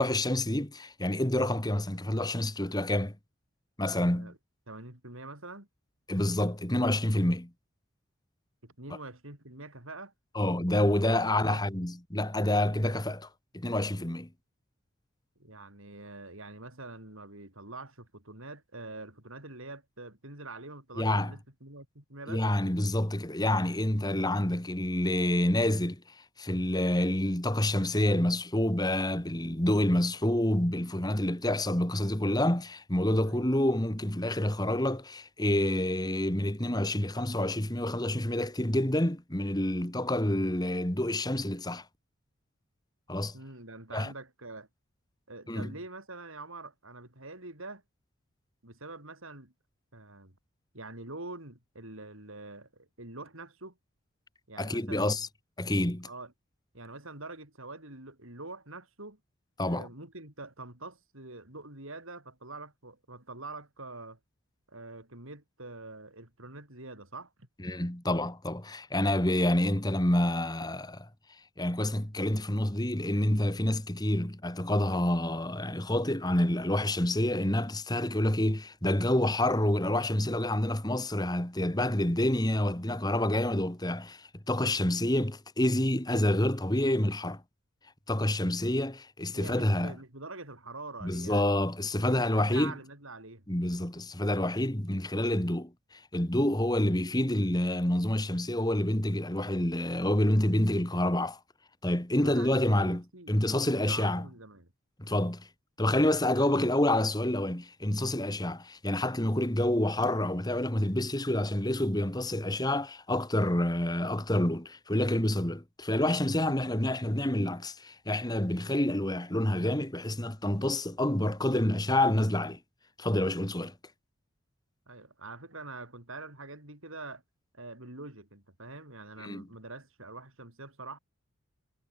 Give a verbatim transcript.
لوح الشمس دي، يعني ادي رقم كده مثلا، كفاءة لوح الشمس بتبقى بتبقى كام مثلا؟ ثمانين في المية مثلا. بالظبط اتنين وعشرين في المية. اتنين وعشرين في المية كفاءة. اه ده وده اعلى حاجز، لا ده كده كفاءته اتنين وعشرين في المية. يعني يعني مثلا ما بيطلعش فوتونات، آه، الفوتونات اللي هي بت- بتنزل عليه ما بتطلعش الا يعني بنسبة اتنين وعشرين في المية بس. يعني بالظبط كده، يعني انت اللي عندك اللي نازل في ال- الطاقة الشمسية المسحوبة بالضوء المسحوب بالفوتونات اللي بتحصل بالقصص دي كلها، الموضوع ده كله ممكن في الآخر يخرج لك إيه، من اتنين وعشرين ل خمسة وعشرين في المية، و خمسة وعشرين في المية ده كتير جدا من الطاقة الضوء الشمس اللي اتسحب. خلاص. امم ده انت اه. عندك، آه، طب مم. ليه مثلا يا عمر؟ انا بيتهيألي ده بسبب مثلا، آه، يعني لون ال- ال- اللوح نفسه. يعني اكيد مثلا، بيأثر اكيد. اه يعني مثلا درجة سواد الل- اللوح نفسه، آه، طبعا. ممكن ت- تمتص ضوء زيادة، فتطلع لك فتطلع لك آه، آه، كمية آه، إلكترونات زيادة، صح؟ مم. طبعا طبعا. انا ب... يعني انت لما، يعني كويس انك اتكلمت في النقطه دي، لان انت في ناس كتير اعتقادها يعني خاطئ عن الالواح الشمسيه، انها بتستهلك، يقول لك ايه ده الجو حر والالواح الشمسيه لو جت عندنا في مصر هت- هتبهدل الدنيا وهتدينا كهرباء جامد وبتاع. الطاقه الشمسيه بتتاذي اذى غير طبيعي من الحر. الطاقه الشمسيه هي مش ب... استفادها. مش بدرجة الحرارة، هي بالظبط استفادها الأشعة اللي الوحيد. نازلة عليها. بالظبط استفادها الوحيد من خلال الضوء. الضوء هو اللي بيفيد ال- المنظومه الشمسيه، وهو اللي بينتج الالواح ال- هو اللي بينتج بينتج الكهرباء عفوا. طيب انت طب أنا عندي دلوقتي يا سؤال معلم، نفسي امتصاص نفسي أعرفه الاشعه. من زمان. اتفضل. طب خليني بس اجاوبك الاول على السؤال الاولاني، امتصاص الاشعه، يعني حتى لما يكون الجو حر او بتاع يقول لك ما تلبسش اسود عشان الاسود بيمتص الاشعه اكتر، آه، اكتر لون، فيقول لك البس ابيض. في الالواح الشمسيه احنا احنا بنع- احنا بنعمل العكس. احنا بنخلي الالواح لونها غامق بحيث انها تمتص اكبر قدر من الاشعه اللي نازله عليها. اتفضل يا باشا قول سؤالك. أيوة، على فكرة أنا كنت عارف الحاجات دي كده، آه، باللوجيك، أنت فاهم؟ يعني أنا مم. ما درستش الألواح الشمسية بصراحة.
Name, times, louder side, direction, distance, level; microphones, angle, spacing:
voice 1, 0.0-3.1 3.8-4.3 6.1-7.5 10.4-13.3 13.5-14.3 21.0-21.3 22.3-26.0 26.4-41.8 43.1-43.4 43.9-44.1 45.5-45.7 54.6-55.3 55.6-56.1 59.6-59.9 67.6-71.1 71.6-87.4 88.1-90.0 91.0-92.7 93.5-95.7 96.1-101.4 101.8-104.3 105.0-105.5 105.8-122.6 123.0-123.7 129.2-129.5, left 1 dB, 20° left, 2.0 m, -28 dB
voice 2, 4.0-4.4 4.7-5.7 8.6-10.1 11.2-11.6 15.4-22.4 33.2-33.5 43.3-44.7 45.3-47.8 48.6-49.5 49.9-50.3 50.7-53.8 54.5-55.1 56.0-56.3 56.7-59.2 59.6-64.2 64.7-67.3 85.2-85.3 89.3-91.4 91.8-93.4 102.2-103.4 103.6-104.7 106.3-106.5 108.5-108.6 116.3-116.5 124.9-127.2 127.5-131.0, right 2 dB, 75° right, 6.6 m, -45 dB
head